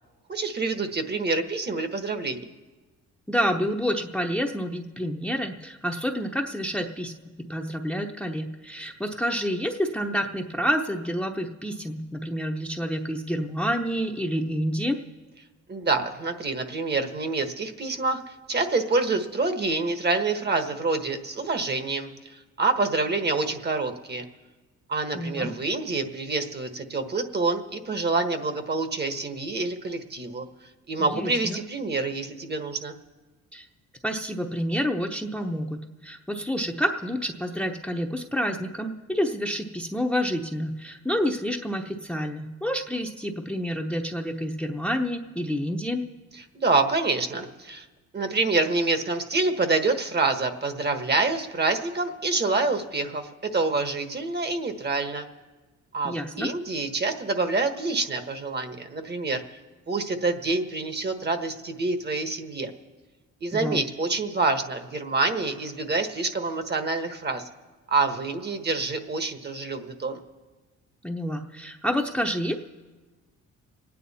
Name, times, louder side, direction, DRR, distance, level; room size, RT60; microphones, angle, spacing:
voice 1, 0.3-2.4 15.7-24.2 24.9-30.5 30.9-33.0 46.5-47.9 48.1-55.2 55.9-59.4 59.9-62.7 63.4-67.5 67.9-70.2, right 3 dB, 35° right, 8 dB, 1.3 m, -27 dB
voice 2, 3.3-7.1 7.5-15.0 25.1-25.5 31.0-31.6 33.5-33.7 34.0-46.0 56.0-56.5 63.5-63.8 71.0-72.5, equal, 5° left, 3 dB, 0.9 m, -28 dB
26.0 x 9.5 x 4.2 m, 1.3 s
cardioid pair, 90°, 30 cm